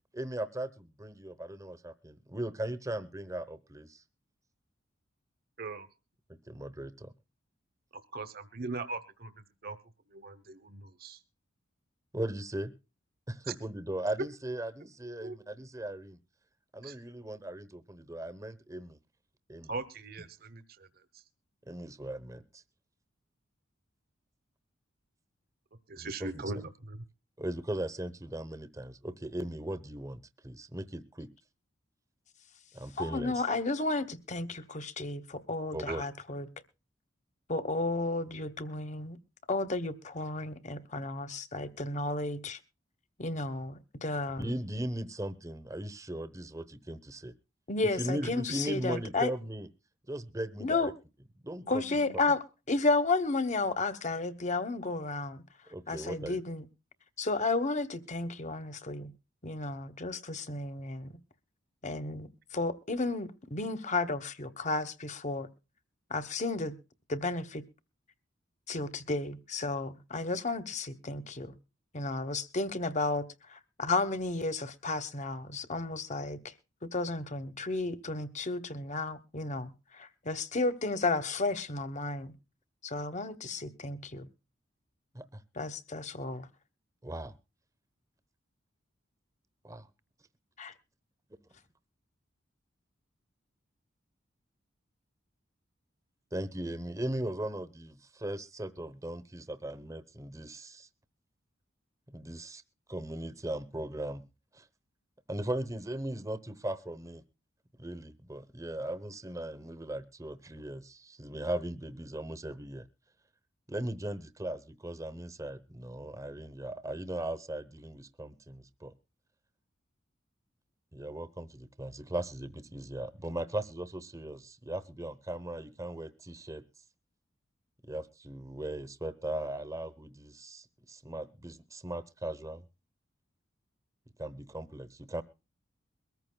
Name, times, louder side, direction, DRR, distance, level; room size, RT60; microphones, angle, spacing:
voice 1, 0.1-4.0 6.3-7.1 12.1-12.7 13.3-16.2 16.7-19.0 19.5-19.8 21.7-22.6 26.0-26.4 27.4-31.3 32.7-33.4 35.7-36.0 44.4-47.3 47.8-49.7 50.1-50.9 51.4-51.8 52.1-52.2 55.7-56.4 85.1-85.4 87.0-87.3 89.6-89.9 96.3-100.9 102.1-102.6 102.9-104.3 104.5-104.7 105.3-107.2 107.8-112.8 113.7-118.9 120.9-126.6 127.8-132.6 134.2-135.2, right 1 dB, 15° right, 15 dB, 0.9 m, -38 dB
voice 2, 8.1-9.3 9.6-9.8 10.1-11.2 15.2-15.3 16.8-17.0 19.7-20.9 25.9-27.0 35.9-36.0 48.2-48.3 52.0-52.1, right 3 dB, 50° right, 11 dB, 0.9 m, -40 dB
voice 3, 33.0-36.5 37.5-39.2 39.5-42.6 43.2-44.5 47.7-49.3 50.6-50.9 51.7-52.4 52.7-55.4 55.9-56.6 57.2-59.1 59.4-61.2 61.8-65.5 66.1-66.8 67.1-67.6 68.7-71.5 71.9-76.5 76.8-82.3 82.8-84.3 85.6-86.5 90.6-90.7, left 3 dB, 40° left, 11 dB, 1.1 m, -33 dB
22.5 x 14.0 x 2.2 m, 0.31 s
head